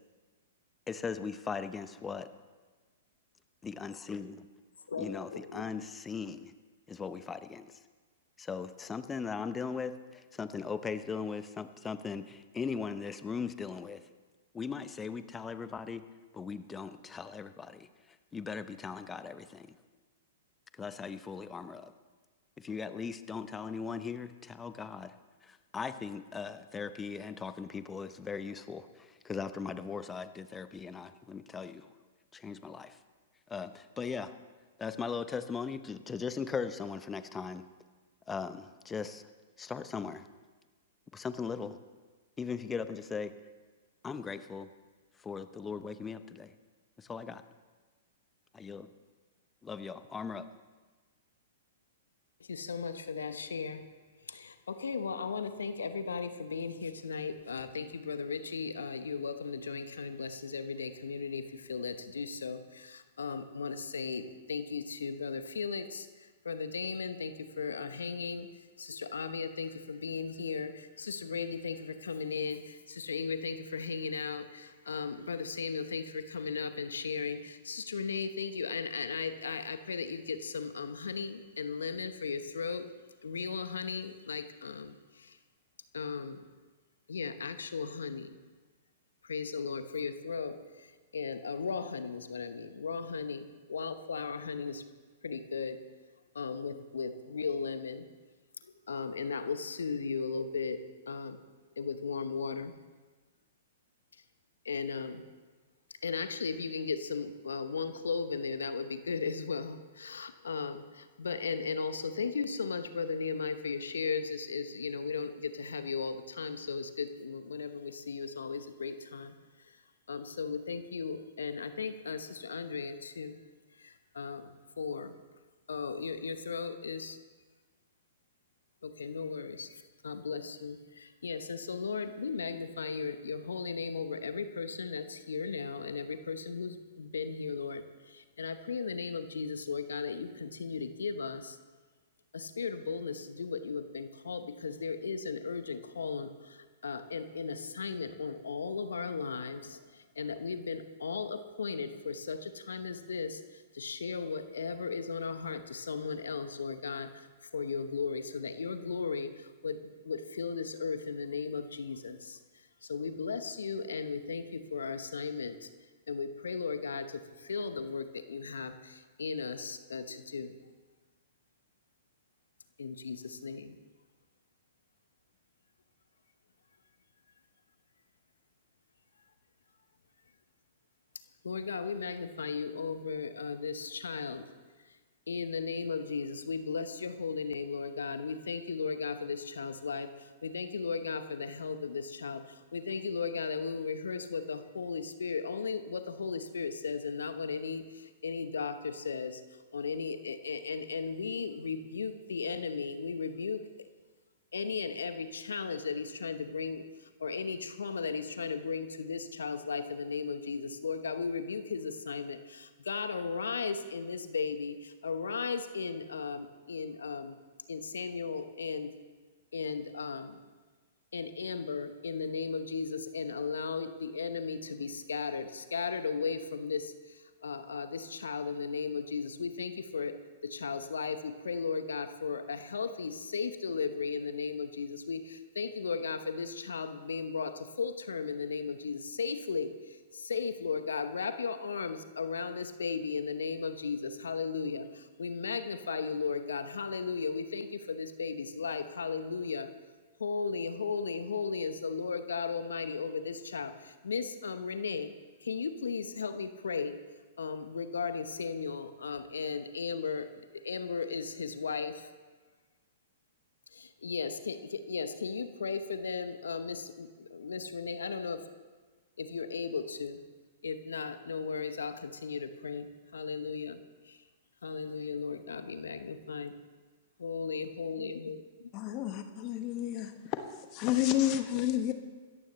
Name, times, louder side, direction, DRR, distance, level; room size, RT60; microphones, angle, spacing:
voice 1, 0.9-2.3 3.6-4.5 5.0-6.5 6.9-7.8 8.4-14.0 14.5-16.0 16.3-17.9 18.3-19.8 20.8-21.9 22.6-25.1 25.4-31.9 32.3-33.0 33.5-34.3 34.8-37.6 38.3-39.3 39.6-40.3 41.1-41.8 42.4-43.3 44.0-44.7 45.2-46.5 47.0-47.4 48.5-48.9 49.6-50.5, left 5 dB, 15° left, 11 dB, 0.8 m, -39 dB
voice 2, 4.9-5.7 52.5-53.8 54.3-68.5 68.8-82.9 83.2-85.4 85.9-86.4 87.1-88.4 89.2-94.8 95.2-95.8 96.3-98.1 98.9-101.4 101.8-102.7 104.6-105.2 106.0-119.3 120.1-123.4 123.8-125.1 125.7-127.2 128.8-141.6 142.3-157.3 157.5-162.4 162.8-165.7 166.1-170.6 172.8-173.8 181.4-184.5 185.3-199.4 199.7-203.6 204.5-217.4 217.7-218.9 219.5-220.4 221.1-249.7 250.2-255.1 255.4-257.0 257.4-262.1 263.7-268.5 269.2-270.2 270.6-273.8 274.0-274.2 274.6-276.5 277.2-278.7, left 5 dB, 75° left, 11 dB, 1.0 m, -36 dB
voice 3, 278.7-280.4 280.7-281.9, left 12 dB, 40° left, 8 dB, 1.2 m, -30 dB
26.5 x 14.0 x 3.2 m, 1.3 s
figure-of-eight pair, 110°, 0 cm